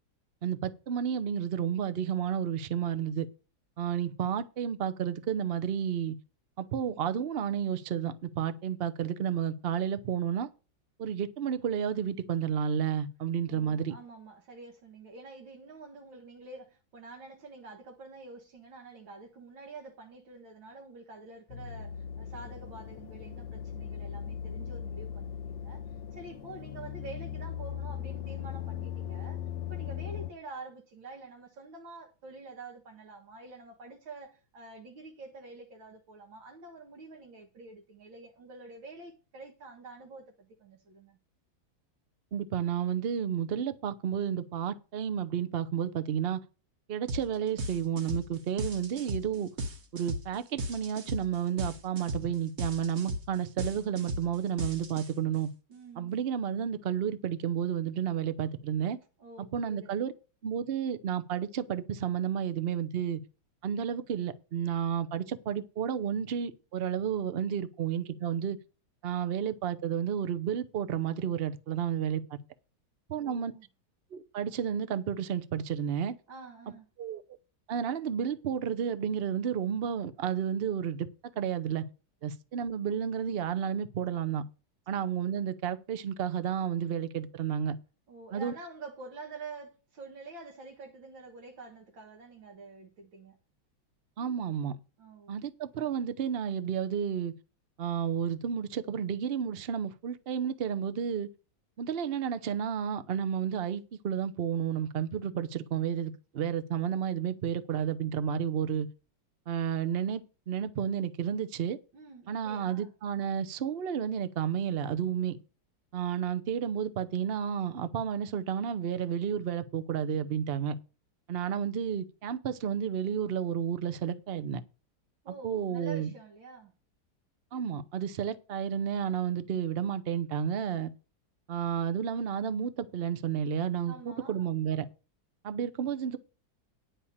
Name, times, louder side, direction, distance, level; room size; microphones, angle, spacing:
voice 1, 0.4-3.3 3.8-6.1 6.6-10.5 11.0-13.9 42.3-46.4 46.9-49.5 49.9-55.5 56.0-59.0 59.4-60.1 60.4-63.2 63.6-68.6 69.0-72.4 73.1-73.5 74.1-76.1 77.0-77.2 77.7-81.1 81.4-81.8 82.2-84.4 84.9-87.8 88.3-88.5 94.2-94.8 95.3-97.3 97.8-101.3 101.8-108.9 109.5-110.2 110.5-111.8 112.3-115.4 115.9-120.7 121.3-124.6 125.4-126.1 127.5-130.9 131.5-134.9 135.4-136.2, right 8 dB, 55° right, 0.6 m, -31 dB
voice 2, 13.5-25.8 26.1-29.4 29.7-41.2 55.7-56.1 59.2-59.9 73.2-73.7 76.3-76.9 88.1-93.4 95.0-95.4 111.9-112.9 125.2-126.7 133.9-134.5, right 3 dB, 85° right, 2.2 m, -47 dB
sound 1, 21.5-30.3, left 9 dB, 65° left, 0.7 m, -39 dB
sound 2, 47.1-47.3 47.6-55.4, right 1 dB, 40° right, 1.2 m, -36 dB
9.9 x 5.4 x 7.2 m
omnidirectional pair, 2.1 m